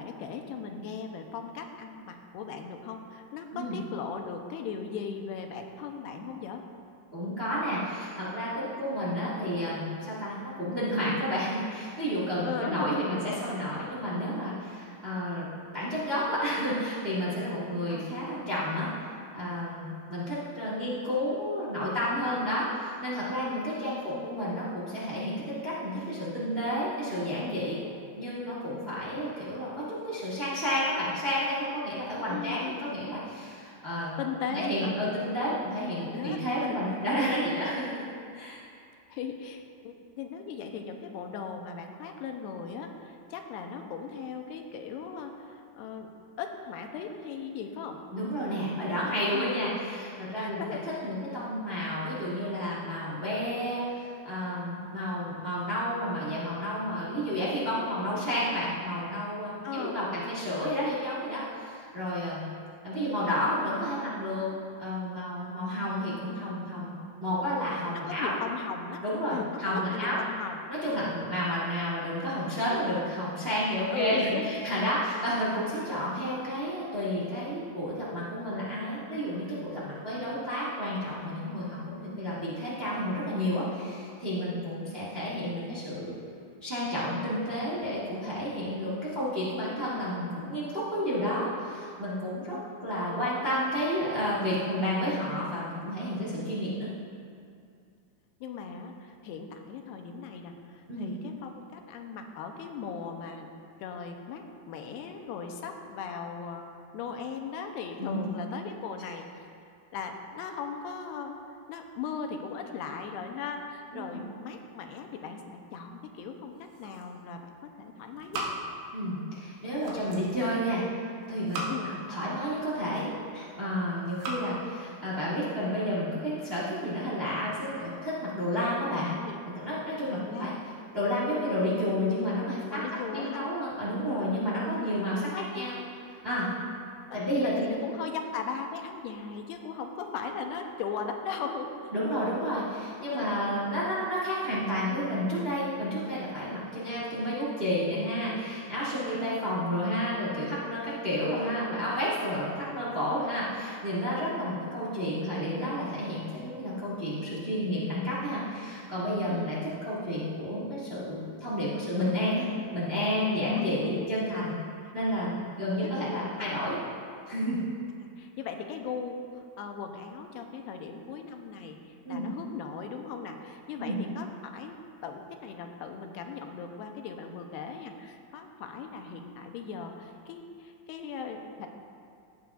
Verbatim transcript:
thể kể cho mình nghe về phong cách ăn mặc của bạn được không? Nó có tiết lộ được cái điều gì về bản thân bạn không vậy? Cũng có nè, thật ra cái của mình á thì, ờ, sao ta, nó cũng linh hoạt các bạn. Ví dụ cần sôi Ừ. nổi thì mình sẽ sôi nổi, nhưng mà nếu mà, ờ, bản chất gốc á thì mình sẽ là một người khá là trầm á. Ờ, mình thích, ơ, nghiên cứu nội tâm hơn đó, nên thật ra những cái trang phục của mình nó cũng sẽ thể hiện cái tính cách mình thích cái sự tinh tế, cái sự giản dị, nhưng nó cũng phải, kiểu là, có chút cái sự sang sang các bạn. Sang đây không có nghĩa là phải hoành tráng, có nghĩa là, ờ, Tinh tế thể hả? hiện ừ, tinh tế, thể hiện một cái vị thế của mình. Đó, đó, vậy đó. Thì thì nếu như vậy thì những cái bộ đồ mà bạn khoác lên người á, chắc là nó cũng theo cái kiểu, ơ, ờ, ít họa tiết hay gì phải hông? Đúng rồi nè, hồi đó hay luôn á nha. Thật ra mình sẽ thích những cái tông màu, ví dụ như là màu be, ờ, màu màu nâu mà mà dạng màu nâu mà ví dụ giải phi bông màu nâu sang bạn, màu nâu, ơ, giống như Ờ. màu cà phê sữa vậy đó, giống giống vậy đó. Rồi, ờ, ờ, ví dụ màu đỏ cũng vẫn có thể mặc được, ờ, màu màu hồng thì cũng hồng hồng, một á là Nó hồng có nhiều áo tông hồng lắm, đúng rồi, ừ, nó có hồng là rất nhiều áo, tông hồng. nói chung là màu mà nào mà đừng có hồng sến là được, hồng sang thì ô kê. Ừ. Hồi đó, và mình cũng sẽ chọn theo cái tùy cái buổi gặp mặt của mình là ai á. Ví dụ như cái buổi gặp mặt với đối tác quan trọng mà những người họ cũng như là vị thế cao hơn mình rất là nhiều á, thì mình cũng sẽ thể hiện được cái sự sang trọng, tinh tế để cũng thể hiện được cái câu chuyện của bản thân là mình cũng nghiêm túc với điều đó. Mình cũng rất là quan tâm cái, ờ, việc mình bàn với họ và mình cũng thể hiện cái sự chuyên nghiệp nữa. Nhưng mà á, hiện tại cái thời điểm này nè, thì cái Ừm. phong cách ăn mặc ở cái mùa mà trời mát mẻ rồi sắp vào, ờ, Noel đó, thì thường là tới cái mùa này là nó hông có nó mưa thì cũng ít lại rồi ha, rồi Ừm. mát mẻ thì bạn sẽ chọn cái kiểu phong cách nào là bạn có thể thoải mái nhất? Ừm, nếu mà cho mình đi chơi nha, thì mình cứ mặc Ừm. thoải mái nhất có thể. Ờ, nhiều khi là, ờ, bạn biết mình bây giờ mình có cái sở thích gì nó hơi lạ xíu, mình thích mặc đồ lam á bạn. Gì? Nói nói chung là Đồ cũng phải lam. đồ lam giống như đồ đi chùa nhưng mà nó hơi Đồ phá đi cách chùa biến hả? tấu hơn ờ, đúng rồi, nhưng mà nó có nhiều màu sắc khác nhau. À, Ờ, tại vì là vậy thì nó cũng hơi giống bà ba cái áo dài chứ cũng hổng có phải là nó chùa lắm đâu. Đúng rồi, đúng rồi, nhưng mà nó nó nó khác hoàn toàn với mình trước đây. Mình trước đây là phải mặc chân A, chân váy bút chì nè ha, áo sơ mi tay phồng rồi ha, rồi kiểu thắt nơ các kiểu rồi ha, rồi áo vest rồi thắt nơ cổ rồi ha. Nhìn nó rất là một cái câu chuyện, thời điểm đó là thể hiện cái giống như là câu chuyện sự chuyên nghiệp đẳng cấp ha. Còn bây giờ mình lại thích câu chuyện của cái sự thông điệp của sự bình an, bình an, giản dị, chân thành, nên là gần như có thể là thay đổi. Như vậy thì cái gu, ờ, quần áo trong cái thời điểm cuối năm này là nó hướng Ừm. nội, đúng hông nè? Như vậy thì có Ừm. phải tự cái này là tự mình cảm nhận được qua cái điều bạn vừa kể nha, có phải là hiện tại bây giờ cái cái, ơ, th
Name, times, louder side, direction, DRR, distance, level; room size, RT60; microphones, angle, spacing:
voice 1, 0.0-6.6 8.9-9.0 12.4-13.0 17.9-18.1 23.9-24.3 32.3-33.0 34.2-35.1 36.1-36.8 39.1-46.1 46.4-48.0 49.3-49.7 50.4-50.9 59.6-60.0 68.0-69.0 69.3-70.7 73.9-74.5 92.5-92.7 98.4-103.5 103.8-106.7 106.9-109.3 109.9-111.4 111.7-118.5 121.6-122.0 129.1-129.4 130.1-130.6 132.7-133.5 135.1-135.7 137.1-141.9 143.0-143.3 149.1-149.6 159.2-159.6 163.6-164.1 165.8-166.7 167.9-174.8 175.0-181.7, left 6 dB, 90° left, 4 dB, 2.8 m, -38 dB
voice 2, 7.1-15.5 15.7-18.9 19.3-27.8 28.2-38.0 38.3-38.6 48.1-50.6 51.0-62.4 62.8-64.5 64.8-68.3 69.0-70.2 70.7-86.1 86.6-96.9 100.9-101.1 108.0-108.3 113.9-114.2 118.9-120.8 121.3-129.1 129.5-130.5 130.9-132.8 133.1-135.8 136.2-136.5 137.1-137.8 141.9-159.6 159.8-164.6 164.9-166.8 167.3-167.6 172.0-172.3 173.8-174.0, equal, 35° right, -9 dB, 0.9 m, -31 dB
sound 1, 116.4-117.4 117.7-119.1 119.5-120.3 121.2-122.1 122.6-123.4 123.9-124.5, right 1 dB, 85° right, 3.4 m, -39 dB
15.5 x 9.2 x 2.4 m, 2.4 s
omnidirectional pair, 4.6 m